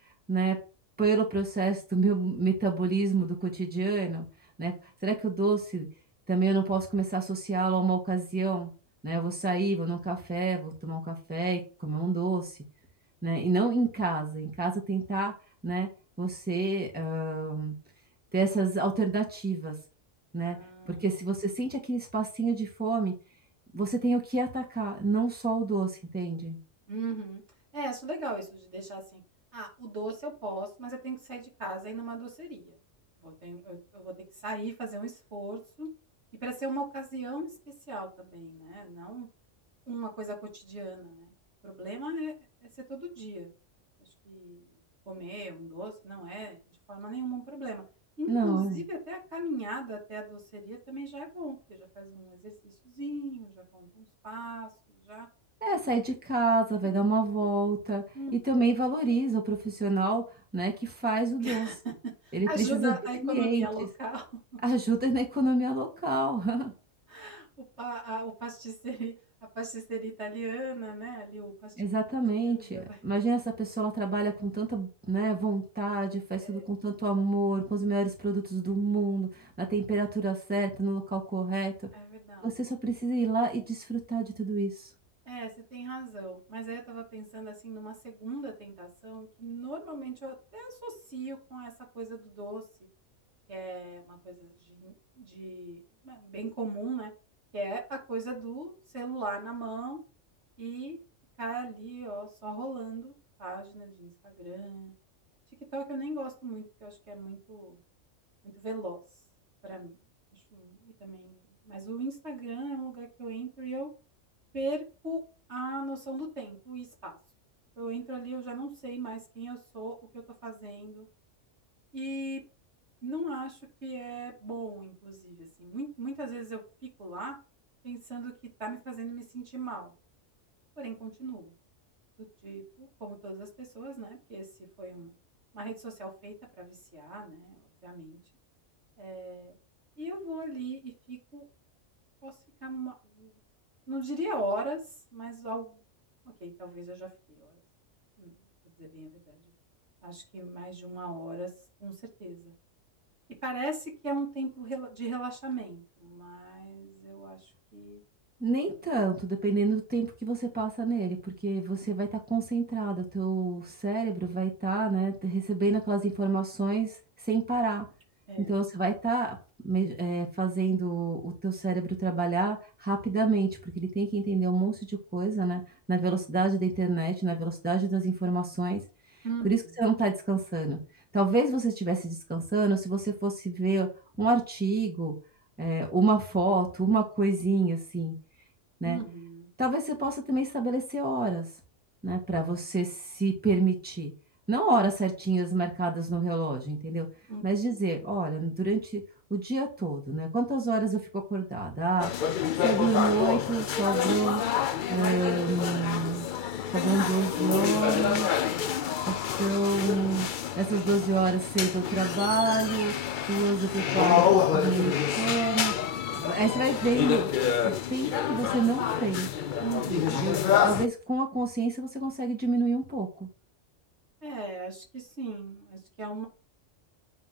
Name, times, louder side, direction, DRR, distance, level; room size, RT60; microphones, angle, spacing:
voice 1, 1.0-4.3 4.6-4.7 5.0-5.9 6.3-8.7 9.0-12.6 13.2-15.3 15.6-15.9 16.2-17.8 18.3-19.8 20.3-20.6 20.9-23.1 23.7-26.6 48.3-48.8 55.6-58.0 58.3-60.2 60.5-61.7 62.3-63.7 64.6-66.7 71.8-81.7 82.4-84.9 158.4-167.0 167.3-167.9 168.4-169.4 169.6-173.5 173.8-175.6 175.9-178.8 179.4-180.8 181.1-183.9 184.2-185.1 185.6-188.1 188.8-189.0 189.6-191.5 192.0-194.1 194.5-197.1 197.4-199.0 199.3-201.0 201.3-202.1 202.6-204.4 204.9-206.3 206.7-208.3 209.1-210.3 210.6-212.9 213.3-215.7 216.1-217.3 217.6-219.3 219.9-220.4 220.6-223.3, right 3 dB, 5° right, -1 dB, 2.0 m, -28 dB
voice 2, 20.4-21.1 26.9-27.4 27.7-29.2 29.5-32.8 33.2-34.1 34.4-35.9 36.4-37.5 37.9-39.3 39.9-41.3 41.6-42.3 42.9-43.5 44.2-44.7 45.1-47.8 48.2-55.3 56.8-56.9 58.1-58.4 61.4-64.3 67.1-67.5 67.8-69.1 69.5-71.8 72.5-73.0 76.4-76.7 81.9-82.5 85.3-92.6 93.5-97.1 97.5-100.0 100.6-101.0 101.4-104.9 105.7-107.8 108.4-109.0 109.6-110.0 110.5-113.9 114.5-115.2 115.5-117.2 117.8-121.1 121.9-122.4 123.0-126.6 127.0-127.4 127.8-128.3 128.6-129.9 130.8-131.5 132.4-134.5 134.8-135.1 135.5-138.2 139.0-139.6 140.0-141.4 142.2-142.3 142.6-143.3 143.9-144.8 145.1-145.8 146.4-147.6 148.2-148.4 148.8-149.4 150.0-151.5 151.8-151.9 152.2-152.5 153.4-158.0 161.8-161.9 168.3-168.5 179.2-179.8 188.8-189.5 197.3-197.4 197.7-197.8 219.6-220.2 224.2-226.3, right 2 dB, 65° right, -1 dB, 2.8 m, -38 dB
sound 1, 202.0-220.9, left 9 dB, 60° left, 0.5 m, -28 dB
8.8 x 3.7 x 6.0 m, 0.35 s
omnidirectional pair, 1.3 m